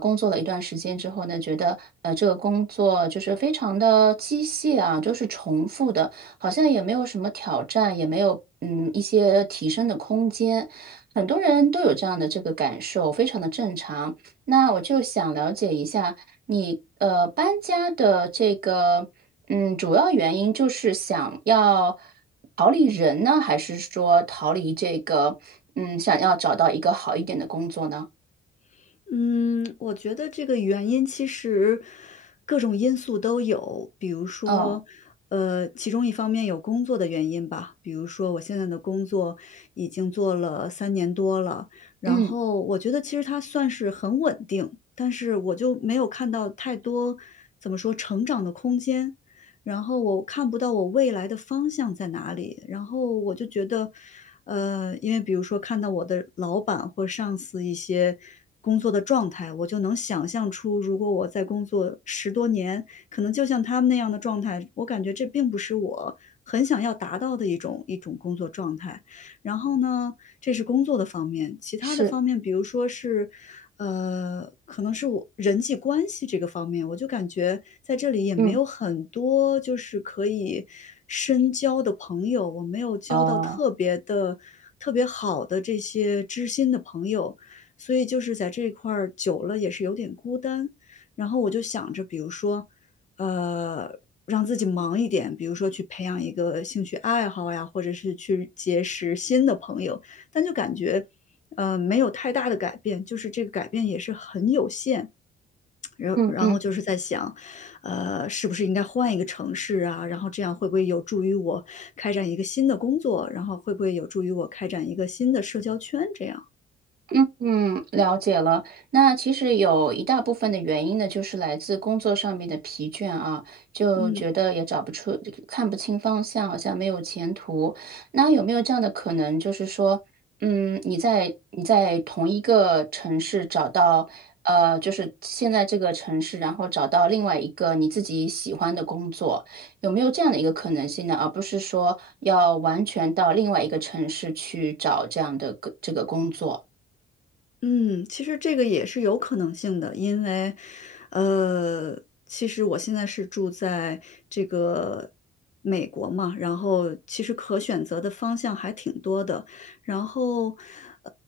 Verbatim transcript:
工作了一段时间之后呢，觉得，呃，这个工作就是非常的机械啊，就是重复的，好像也没有什么挑战，也没有，嗯，一些提升的空间。很多人都有这样的这个感受，非常的正常。那我就想了解一下，你，呃，搬家的这个，嗯，主要原因就是想要逃离人呢，还是说逃离这个，嗯，想要找到一个好一点的工作呢？嗯，我觉得这个原因其实各种因素都有，比如哦，说，呃，其中一方面有工作的原因吧，比如说我现在的工作已经做了三年多了，然嗯，后我觉得其实它算是很稳定，但是我就没有看到太多怎么说成长的空间，然后我看不到我未来的方向在哪里，然后我就觉得，呃，因为比如说看到我的老板或上司一些工作的状态，我就能想象出，如果我在工作十多年，可能就像他们那样的状态，我感觉这并不是我很想要达到的一种一种工作状态。然后呢，这是工作的方面，其他的是，方面，比如说是，呃，可能是我人际关系这个方面，我就感觉在这里也没嗯，有很多就是可以深交的朋友，我没有交到哦，特别的特别好的这些知心的朋友，所以就是在这一块儿久了也是有点孤单。然后我就想着，比如说，呃，让自己忙一点，比如说去培养一个兴趣爱好呀，或者是去结识新的朋友，但就感觉，呃，没有太大的改变，就是这个改变也是很有限。然嗯嗯，然后就是在想，呃，是不是应该换一个城市啊？然后这样会不会有助于我开展一个新的工作？然后会不会有助于我开展一个新的社交圈这样？嗯嗯，了解了。那其实有一大部分的原因呢，就是来自工作上面的疲倦啊，就嗯。觉得也找不出看不清方向，好像没有前途。那有没有这样的可能，就是说，嗯，你在你在同一个城市找到，呃，就是现在这个城市，然后找到另外一个你自己喜欢的工作，有没有这样的一个可能性呢？而不是说要完全到另外一个城市去找这样的个这个工作。嗯，其实这个也是有可能性的，因为，呃，其实我现在是住在这个美国嘛，然后其实可选择的方向还挺多的，然后，呃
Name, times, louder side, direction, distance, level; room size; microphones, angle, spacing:
voice 1, 0.0-8.4 8.6-14.1 14.5-16.1 16.5-19.1 19.5-22.1 22.6-28.0 34.5-34.7 42.0-42.3 71.8-72.1 78.4-78.6 83.1-83.6 106.2-106.6 117.1-125.2 125.5-130.0 130.4-145.5 145.8-146.6, right 5 dB, 50° right, 0.8 m, -23 dB
voice 2, 29.1-34.8 35.3-44.7 45.0-58.4 58.6-92.6 93.2-94.0 94.3-101.0 101.6-105.1 106.0-116.4 124.0-124.2 147.6-152.0 152.3-155.1 155.6-161.1, left 6 dB, 40° left, 0.4 m, -27 dB
3.0 x 2.2 x 2.6 m
cardioid pair, 90°, 20 cm